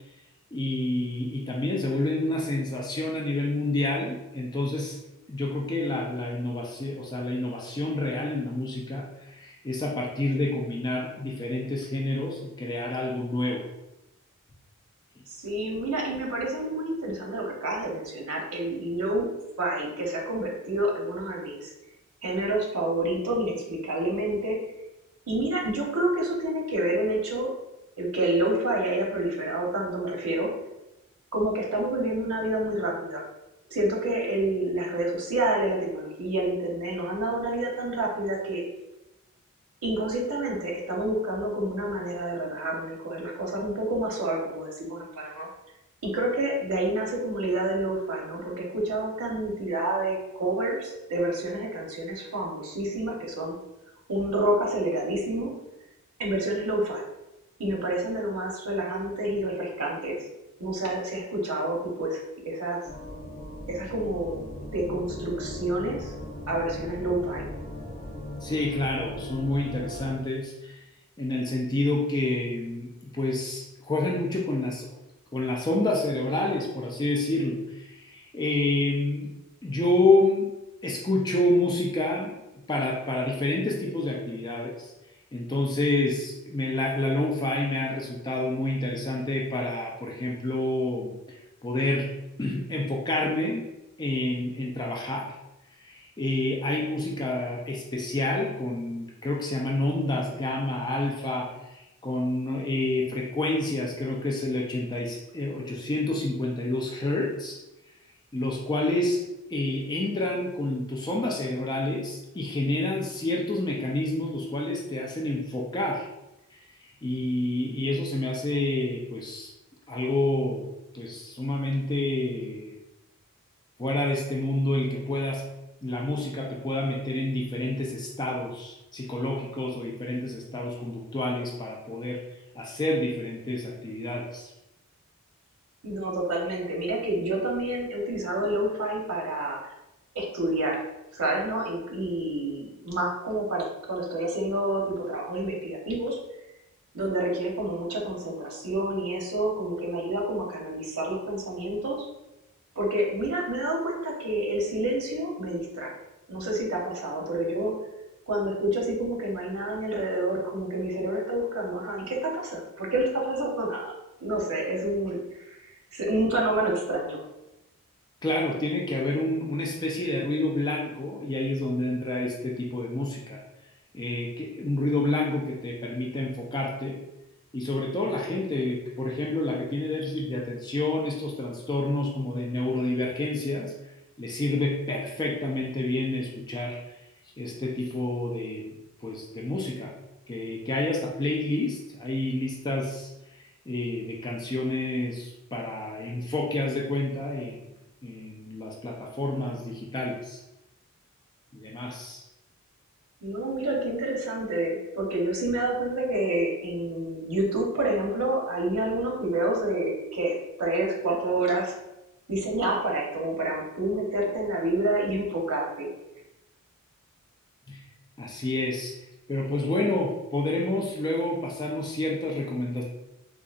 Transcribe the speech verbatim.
y, y también se vuelven una sensación a nivel mundial. Entonces, yo creo que la, la innovación, o sea, la innovación real en la música es a partir de combinar diferentes géneros y crear algo nuevo. Sí, mira, y me parece muy interesante lo que acabas de mencionar, el lo-fi, que se ha convertido en uno de mis géneros favoritos inexplicablemente. Y mira, yo creo que eso tiene que ver el hecho de que el lo-fi haya proliferado tanto, me refiero, como que estamos viviendo una vida muy rápida. Siento que el, las redes sociales, la tecnología, el internet nos han dado una vida tan rápida que inconscientemente estamos buscando como una manera de relajarnos y coger las cosas un poco más suaves, como decimos en Panamá. Y creo que de ahí nace como la idea del lo-fi, ¿no? Porque he escuchado cantidad de covers, de versiones de canciones famosísimas que son un rock aceleradísimo en versiones lo-fi. Y me parecen de lo más relajantes y refrescantes. No sé si he escuchado tipo esas, esas como deconstrucciones a versiones lo-fi. Sí, claro, son muy interesantes en el sentido que pues juegan mucho con las, con las ondas cerebrales, por así decirlo. Eh, yo escucho música para, para diferentes tipos de actividades, entonces me, la, la lo-fi me ha resultado muy interesante para, por ejemplo, poder enfocarme en, en trabajar. Eh, hay música especial con, creo que se llaman ondas gamma, alfa, con eh, frecuencias, creo que es el ochocientos cincuenta y dos hertz, los cuales eh, entran con tus ondas cerebrales y generan ciertos mecanismos los cuales te hacen enfocar, y, y eso se me hace pues algo pues sumamente fuera de este mundo, el que puedas la música te pueda meter en diferentes estados psicológicos o diferentes estados conductuales para poder hacer diferentes actividades. No, totalmente. Mira que yo también he utilizado el lo-fi para estudiar, ¿sabes? ¿No? Y, y más como para cuando estoy haciendo tipo trabajos investigativos, donde requiere como mucha concentración y eso como que me ayuda como a canalizar los pensamientos. Porque, mira, me he dado cuenta que el silencio me distrae. No sé si te ha pasado, pero yo cuando escucho así como que no hay nada a mi alrededor, como que mi cerebro está buscando, ajá, ¿y qué está pasando? ¿Por qué no está pasando nada? No sé, es un, es un fenómeno extraño. Claro, tiene que haber un, una especie de ruido blanco, y ahí es donde entra este tipo de música. Eh, que, un ruido blanco que te permite enfocarte. Y sobre todo la gente, por ejemplo, la que tiene déficit de atención, estos trastornos como de neurodivergencias, les sirve perfectamente bien escuchar este tipo de, pues, de música. Que, que hay hasta playlists, hay listas eh, de canciones para enfoque, haz de cuenta, en, en las plataformas digitales y demás. No, mira, qué interesante, porque yo sí me he dado cuenta que en YouTube, por ejemplo, hay algunos videos de que tres, cuatro horas diseñados para esto, como para tú meterte en la vibra y enfocarte. Así es, pero pues bueno, podremos luego pasarnos ciertas recomenda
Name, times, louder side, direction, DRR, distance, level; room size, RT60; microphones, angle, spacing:
voice 1, 0.5-5.0 5.3-13.7 68.4-70.8 71.2-74.9 75.3-79.3 79.6-80.5 80.8-82.4 82.7-84.9 85.3-92.1 92.4-93.6 94.0-95.3 95.8-107.6 108.3-109.2 109.5-116.1 116.5-116.6 117.0-119.5 119.9-120.7 120.9-122.8 123.8-125.4 125.8-132.2 132.5-134.5 168.2-173.4 173.9-177.0 177.5-183.7 184.2-186.8 187.4-188.7 189.0-189.9 190.3-193.1 193.7-197.6 198.0-200.4 201.5-202.2 217.7-217.8 218.2-218.9 219.3-222.8, left 2 dB, 20° left, -1 dB, 0.4 m, -28 dB
voice 2, 15.3-19.3 19.6-21.7 22.2-24.6 25.3-27.5 28.0-30.5 31.3-33.2 33.7-38.6 39.8-45.5 46.0-53.5 54.1-55.5 56.2-57.0 57.6-60.2 60.6-62.8 63.7-64.4 64.7-66.1 66.5-67.4 135.8-139.7 140.1-140.8 141.1-146.2 146.9-152.1 152.8-155.9 156.3-157.8 158.3-163.9 164.2-165.2 165.5-165.6 165.9-167.2 203.2-211.7 212.3-215.9, right 1 dB, 90° right, -1 dB, 0.8 m, -28 dB
sound 1, 62.8-70.1, left 1 dB, 35° left, 0.8 m, -39 dB
3.8 x 2.4 x 2.4 m, 0.94 s
head